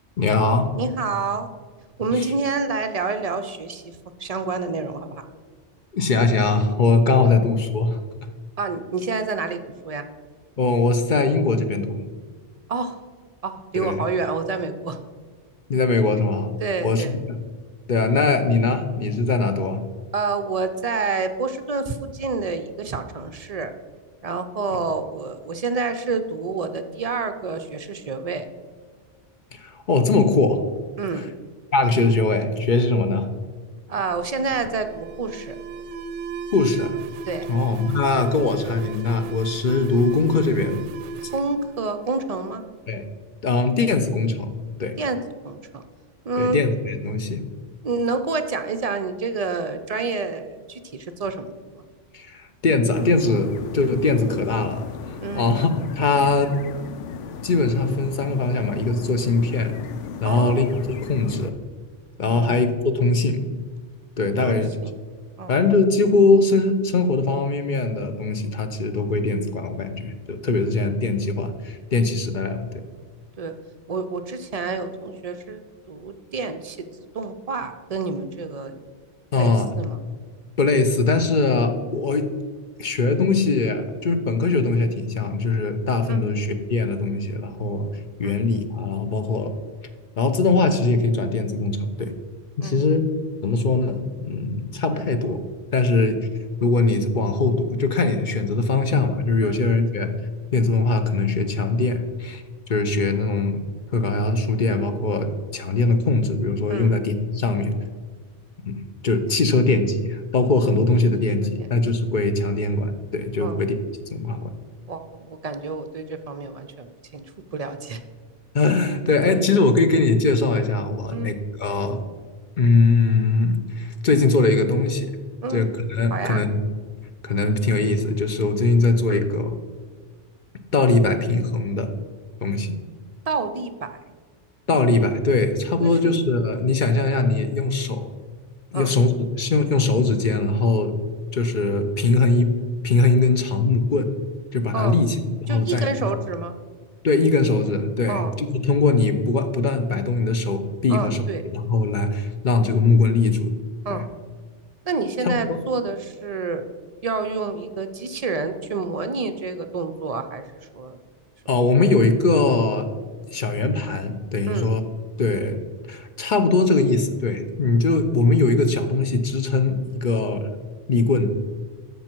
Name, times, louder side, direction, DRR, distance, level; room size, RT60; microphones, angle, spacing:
voice 1, 0.2-0.7 5.9-8.0 10.6-12.0 13.7-14.0 15.7-16.5 16.8-17.4 17.9-19.8 29.5-30.6 31.2-31.3 31.7-33.3 36.5-37.0 37.5-40.8 42.9-43.0 43.4-44.5 44.8-45.0 46.4-47.4 52.1-54.8 55.4-55.7 56.0-56.6 57.4-59.7 60.2-60.7 61.1-61.5 62.2-63.5 64.2-64.7 65.5-72.8 79.3-79.7 80.6-82.3 82.8-87.9 88.2-89.5 90.2-92.1 92.6-93.0 93.4-95.4 95.7-96.3 96.6-100.1 100.5-102.4 102.7-103.6 103.9-107.7 108.7-113.7 114.1-114.5 118.5-122.0 122.6-125.1 125.5-126.6 127.2-129.5 130.7-131.9 132.4-132.8 134.7-138.1 138.7-139.1 139.4-141.0 141.3-142.5 142.8-144.1 144.5-145.2 145.4-145.9 147.0-151.2 151.5-153.5 153.9-154.0 155.2-155.6 161.5-162.8 163.3-164.8 165.2-165.6 165.9-170.5 170.9-171.3, left 3 dB, 45° left, 8 dB, 0.8 m, -21 dB
voice 2, 0.7-1.5 2.0-5.2 7.2-7.4 8.6-10.1 12.7-13.0 13.4-15.0 16.6-17.2 20.1-23.7 24.2-28.5 31.0-31.2 33.9-35.6 37.3-37.5 41.3-42.6 45.0-45.2 45.4-45.9 46.2-46.6 47.8-51.8 55.2-55.6 60.3-60.7 62.3-62.6 64.4-64.9 65.4-65.6 73.4-73.5 73.9-75.6 75.9-76.8 77.1-78.7 79.3-80.0 86.1-86.2 88.2-88.4 92.6-92.9 94.9-95.1 99.4-99.6 106.7-106.9 111.6-111.7 113.4-113.6 114.9-117.2 117.5-118.0 121.1-121.3 125.4-125.7 126.1-126.4 133.3-134.0 135.8-136.1 138.7-138.9 144.7-145.0 145.5-146.5 148.1-148.3 150.9-151.4 153.8-154.1 154.9-156.7 157.0-161.0 164.5-164.7, right 4 dB, 45° right, 9 dB, 0.5 m, -28 dB
Alarm, 34.0-42.6, right 4 dB, 75° right, 0.9 m, -35 dB
City Atmo B, 52.9-61.5, left 6 dB, 80° left, 1.0 m, -36 dB
13.5 x 5.4 x 4.5 m, 1.5 s
omnidirectional pair, 1.2 m